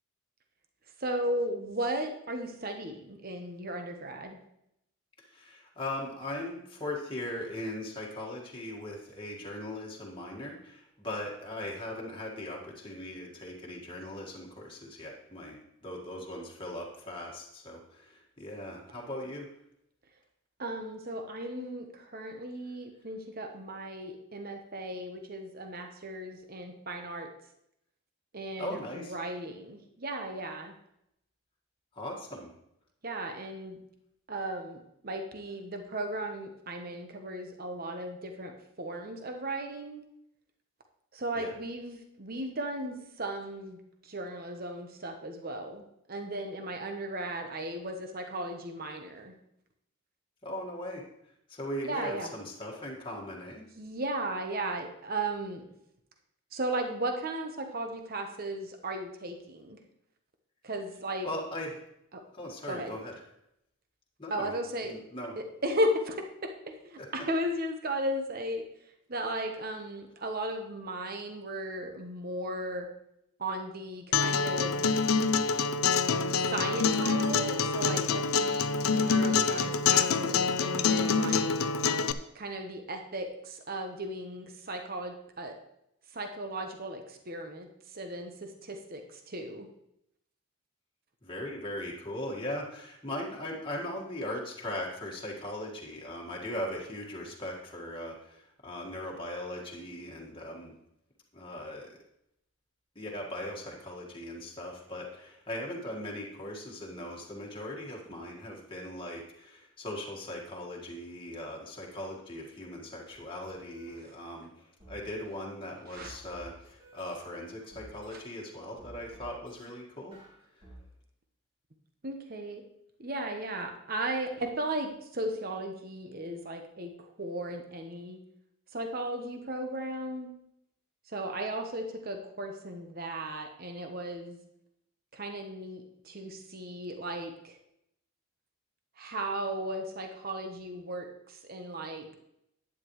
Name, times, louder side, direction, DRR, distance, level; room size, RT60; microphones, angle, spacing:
voice 1, 1.0-4.4 20.6-27.3 28.3-30.7 33.0-33.8 34.3-40.1 41.1-49.4 51.8-52.3 53.7-55.7 56.5-59.8 60.6-61.3 62.1-62.2 62.6-63.0 64.3-64.9 65.4-68.7 69.1-72.9 73.4-75.1 76.3-81.6 82.3-85.6 86.1-89.7 115.9-116.2 118.1-118.2 122.0-122.6 123.0-128.2 128.7-130.4 131.1-134.4 135.1-137.6 139.0-142.2, right 1 dB, 40° right, 5 dB, 1.1 m, -36 dB
voice 2, 5.2-19.5 28.6-29.1 31.9-32.5 41.4-41.5 50.4-51.0 51.5-53.7 61.2-61.8 62.3-63.1 64.2-65.4 67.0-67.1 91.2-100.7 101.3-102.0 103.0-120.2 120.5-120.7, left 1 dB, 20° left, -2 dB, 1.7 m, -39 dB
Acoustic guitar, 74.1-82.1, left 5 dB, 75° left, 0.5 m, -26 dB
sound 1, 113.1-113.2 113.4-114.0 114.8-115.0 116.0-117.2 117.7-118.2 118.8-119.6 120.1-120.8, right 1 dB, 25° right, 2.3 m, -52 dB
11.0 x 9.7 x 3.2 m, 0.77 s
head